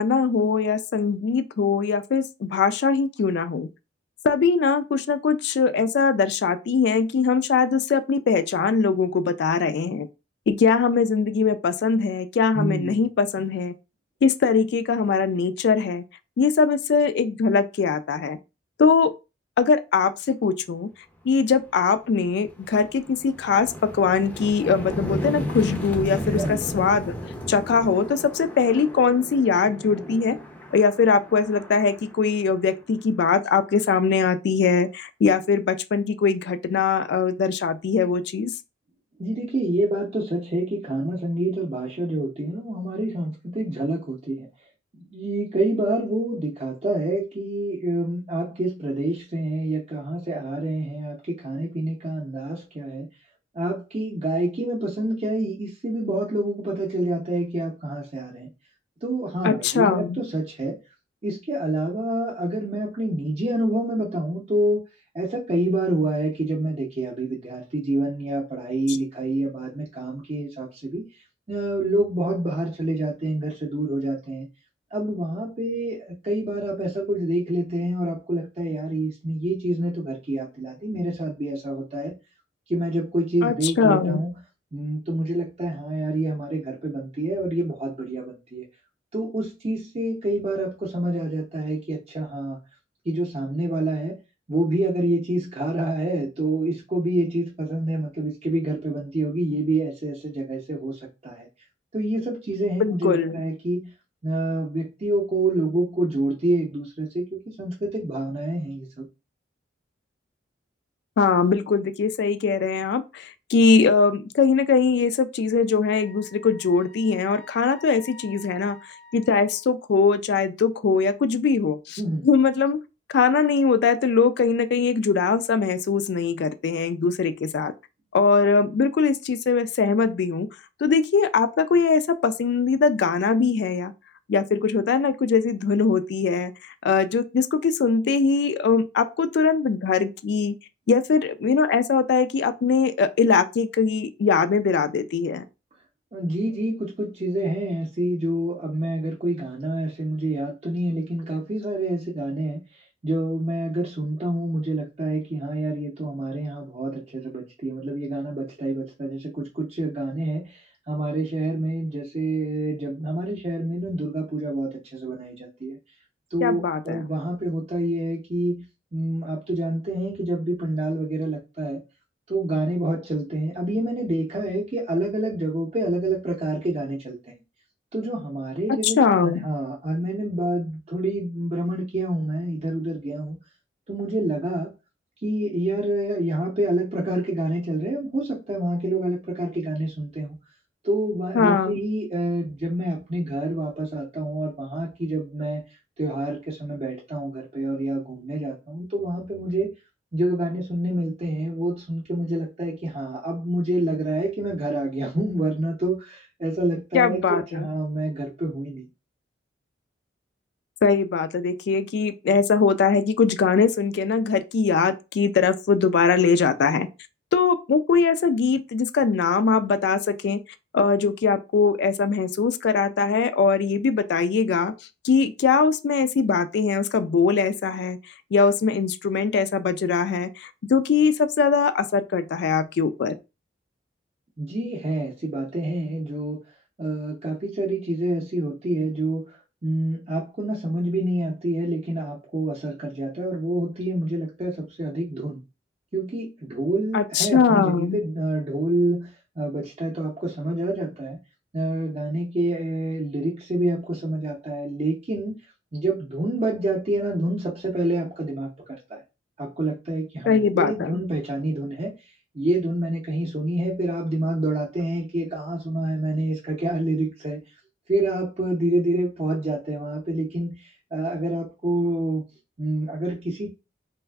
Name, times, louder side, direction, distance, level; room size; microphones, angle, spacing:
voice 1, 0.0-3.7 4.2-10.1 10.5-13.7 14.2-16.0 16.4-18.4 18.8-19.1 19.6-20.9 21.3-27.1 27.5-30.4 30.7-38.5 59.4-60.2 83.4-84.2 102.8-103.4 111.2-118.8 119.1-122.8 123.1-127.7 128.1-130.5 130.8-133.9 134.3-136.5 136.8-140.5 140.9-145.4 166.4-167.1 178.8-179.5 191.3-191.8 206.9-207.7 210.8-216.9 217.3-220.4 220.7-224.7 225.0-228.0 228.3-233.2 246.9-248.0 260.3-261.0, left 5 dB, 65° left, 0.3 m, -21 dB
voice 2, 12.5-13.0 26.3-26.6 39.2-44.5 44.9-53.1 53.5-58.5 59.0-60.8 61.2-64.8 65.1-71.0 71.5-74.5 74.9-82.1 82.7-84.4 84.7-88.7 89.1-92.6 93.1-94.2 94.5-101.5 101.9-103.9 104.2-109.1 122.0-122.3 146.1-152.6 153.0-165.8 166.3-168.6 168.9-171.8 172.3-177.3 177.9-183.4 183.9-184.7 185.2-190.4 190.8-195.6 196.0-199.7 200.1-208.8 234.4-236.5 236.8-245.4 245.9-251.2 251.5-255.4 255.7-259.0 259.4-261.9 262.3-267.4 267.9-272.2 272.6-273.5, right 1 dB, 35° right, 0.6 m, -27 dB
sound 1, 21.6-21.8 22.2-33.0, equal, 10° left, 0.5 m, -34 dB
Wind instrument woodwind instrument, 115.9-119.7, left 3 dB, 90° left, 1.0 m, -47 dB
3.3 x 2.4 x 2.3 m
head